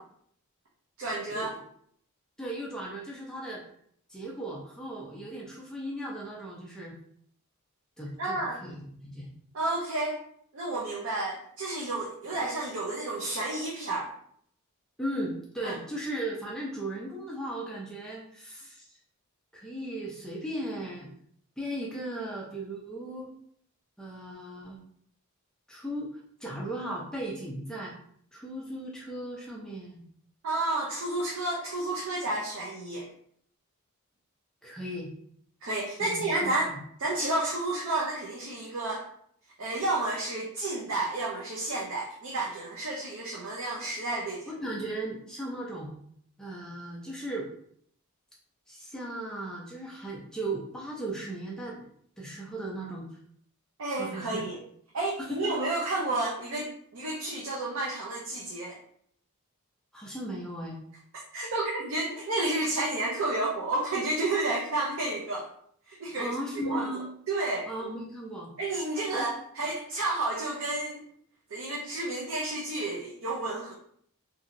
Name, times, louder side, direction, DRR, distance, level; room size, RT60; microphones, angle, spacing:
voice 1, 1.0-1.5 8.2-8.6 9.5-10.2 10.5-14.1 15.6-15.8 30.4-33.1 35.6-36.7 37.0-39.1 39.6-44.5 53.8-54.6 54.9-58.8 61.3-65.5 65.9-66.9 67.3-67.7 68.6-71.0 71.5-73.7, right 2 dB, 65° right, -3 dB, 0.6 m, -31 dB
voice 2, 2.4-3.6 4.1-6.9 8.0-9.3 15.0-19.0 19.5-21.1 21.6-23.3 24.0-24.8 25.7-26.1 26.4-27.9 28.3-30.0 34.6-35.1 36.0-36.8 44.5-45.9 46.4-47.5 48.7-51.8 52.2-53.1 54.0-54.4 55.3-55.5 59.9-60.8 66.2-67.1 67.7-68.5 69.1-69.3, right 1 dB, 5° left, -4 dB, 0.4 m, -37 dB
2.9 x 2.6 x 2.5 m, 0.64 s
head